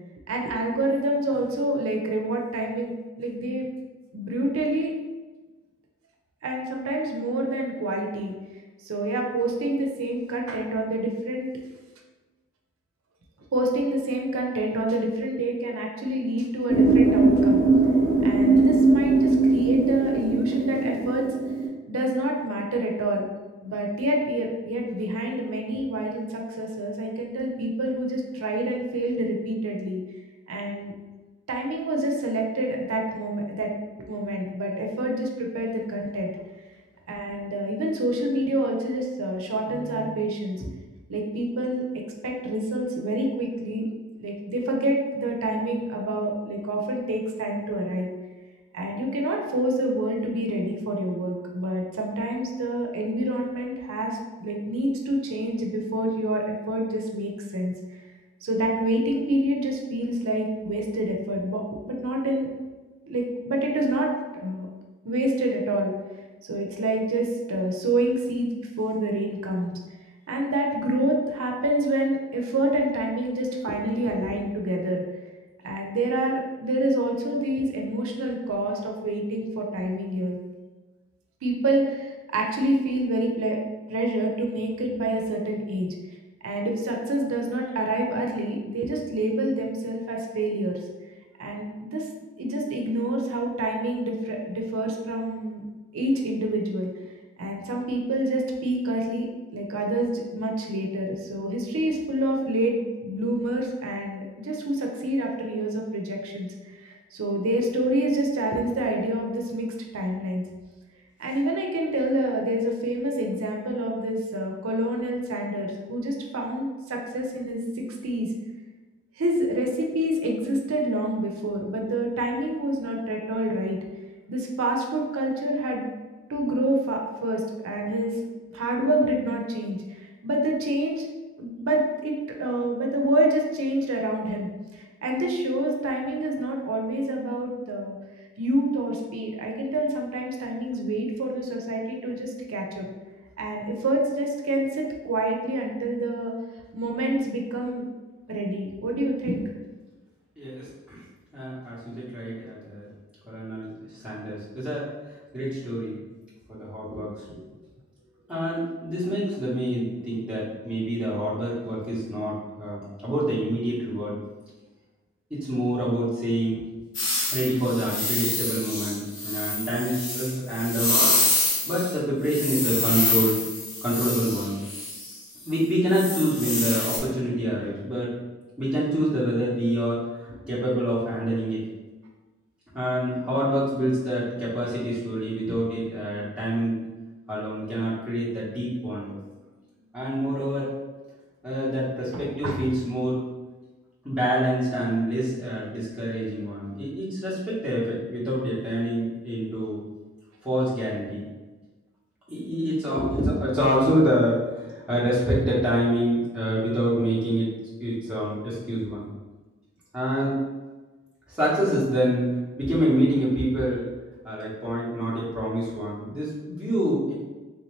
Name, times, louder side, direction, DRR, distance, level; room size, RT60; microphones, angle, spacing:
voice 1, 0.3-2.9 3.2-3.7 4.1-4.9 6.4-8.3 8.8-11.5 13.5-17.6 18.2-21.3 21.9-23.3 23.6-30.0 30.5-30.9 31.5-33.7 34.1-36.3 37.1-40.6 41.1-43.9 44.2-48.1 48.7-57.7 58.4-62.5 63.1-64.7 65.0-65.9 66.4-68.5 68.8-69.7 70.3-75.0 75.6-80.4 81.4-83.6 83.9-85.9 86.4-90.8 91.4-92.1 92.4-95.6 95.9-96.9 97.4-106.5 106.8-109.7 109.9-110.4 111.2-118.3 119.2-123.8 124.3-125.8 126.3-128.2 128.5-131.1 131.4-134.5 135.0-138.0 138.4-142.9 143.4-146.3 146.7-147.9 148.3-149.4 157.3-157.4 192.1-192.6, right 1 dB, 90° right, 1 dB, 0.5 m, -27 dB
sound 1, 16.7-21.6, right 3 dB, 20° left, 1.1 m, -20 dB
voice 2, 150.4-151.0 151.3-152.9 153.3-154.9 155.3-156.0 156.5-157.3 158.3-164.2 165.3-166.6 167.3-171.0 171.7-173.4 173.8-174.6 175.4-178.1 178.6-181.6 182.7-186.9 187.3-189.1 189.9-190.7 191.4-193.2 194.0-199.8 200.4-201.3 202.3-207.5 207.8-209.0 209.9-210.4 211.3-212.3 212.6-213.9 214.2-217.1, equal, 5° right, -9 dB, 1.0 m, -26 dB
sound 2, 166.9-171.9 172.3-175.1 175.9-177.0, left 2 dB, 70° left, 1.3 m, -26 dB
3.4 x 2.7 x 3.1 m, 1.2 s
head